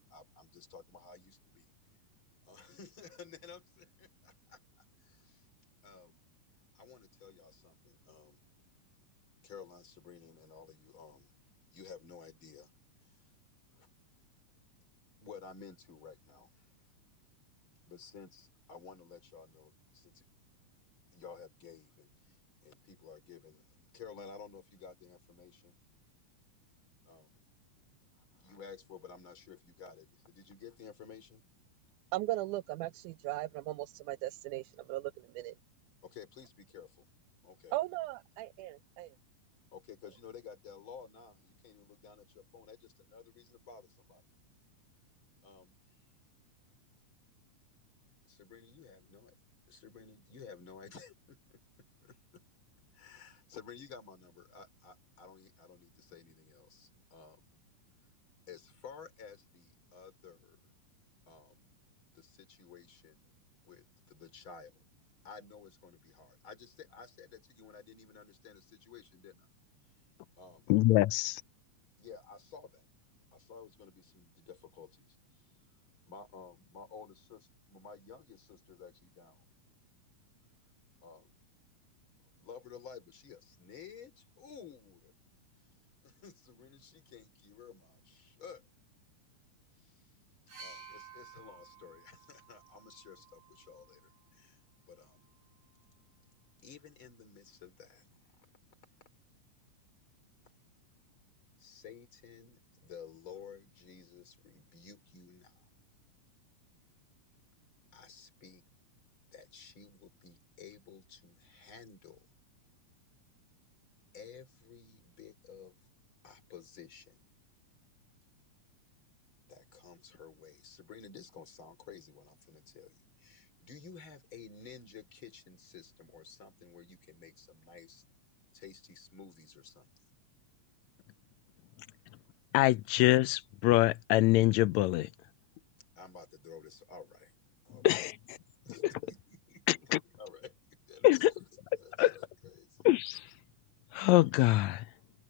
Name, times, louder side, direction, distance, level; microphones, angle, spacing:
voice 1, 0.0-1.7 2.5-5.4 5.8-6.2 6.7-8.4 9.4-11.3 11.7-12.7 13.0-13.2 13.7-13.9 15.2-16.7 17.9-20.2 21.1-23.6 23.9-25.7 27.0-27.3 28.1-31.4 36.0-37.1 37.4-37.7 39.7-44.2 45.4-45.7 48.2-49.3 49.7-52.4 52.9-57.4 58.5-60.6 61.3-61.6 62.1-63.3 63.6-64.8 65.2-69.5 70.4-70.7 72.0-72.9 73.3-75.2 76.1-79.4 81.0-81.3 82.4-85.1 86.0-88.7 89.8-90.1 90.6-95.3 96.6-98.1 101.6-105.7 107.9-108.6 109.3-112.3 114.1-115.8 116.2-117.2 119.5-128.0 128.5-130.1 136.0-137.3 137.6-137.8 138.6-139.9 140.2-141.3 141.8-142.9 143.2-143.3, left 6 dB, 40° left, 4.5 m, -53 dB
voice 2, 32.1-35.6 37.7-39.1, right 17 dB, 80° right, 2.1 m, -37 dB
voice 3, 70.7-71.4 132.5-135.1 137.8-138.4 138.8-138.9 139.7-140.0 141.0-141.3 142.0-142.1 142.9-143.3 143.9-144.9, left 17 dB, 75° left, 1.7 m, -25 dB
sound 1, 90.5-94.3 95.3-95.5, right 5 dB, 65° right, 7.2 m, -54 dB
omnidirectional pair, 3.7 m